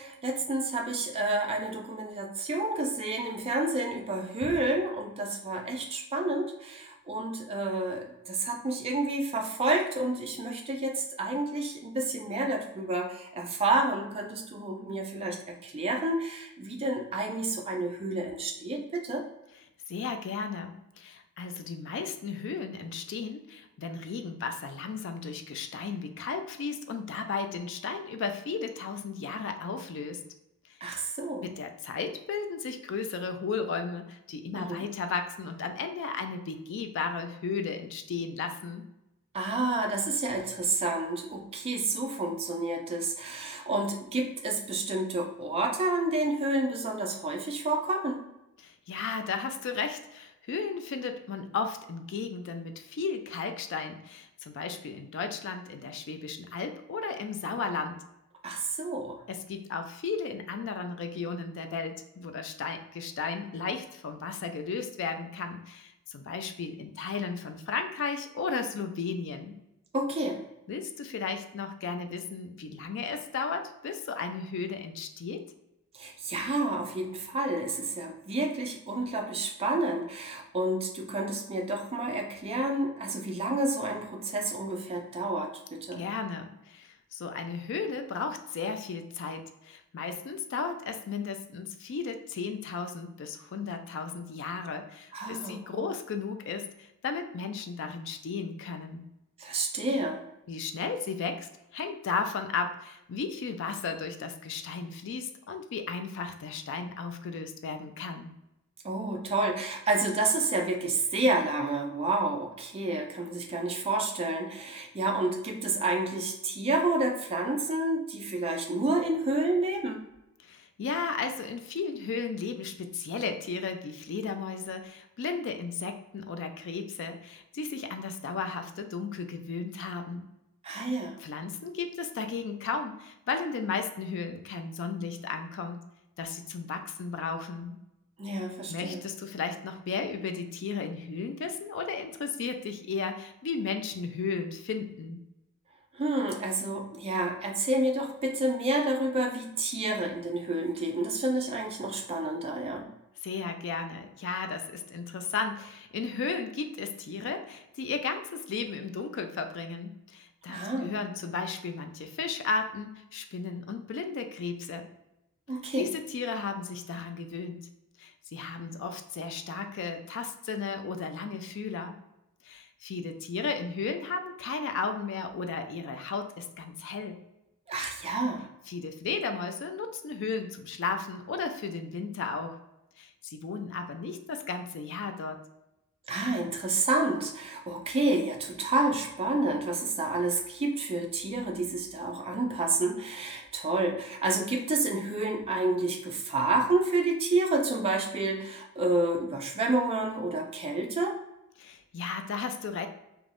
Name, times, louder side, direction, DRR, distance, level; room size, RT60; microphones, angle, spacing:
voice 1, 0.0-15.4 15.6-19.2 30.8-31.5 34.5-34.8 39.3-48.2 58.4-59.2 69.9-70.4 76.0-86.0 95.1-95.8 99.4-100.2 108.8-120.0 130.6-131.2 138.2-139.0 145.9-152.9 160.5-160.9 165.5-165.9 177.7-178.5 186.1-201.2, right 2 dB, 25° right, 2 dB, 0.4 m, -29 dB
voice 2, 19.9-30.2 31.4-38.9 48.6-58.0 59.3-69.6 70.7-75.5 85.9-99.1 100.5-108.4 120.4-130.3 131.2-135.8 136.2-137.8 138.7-145.2 153.2-164.9 165.8-167.7 168.0-172.0 172.4-177.2 178.7-182.6 183.0-185.4 201.6-202.9, left 5 dB, 60° left, 7 dB, 0.3 m, -35 dB
2.5 x 2.2 x 3.2 m, 0.88 s
head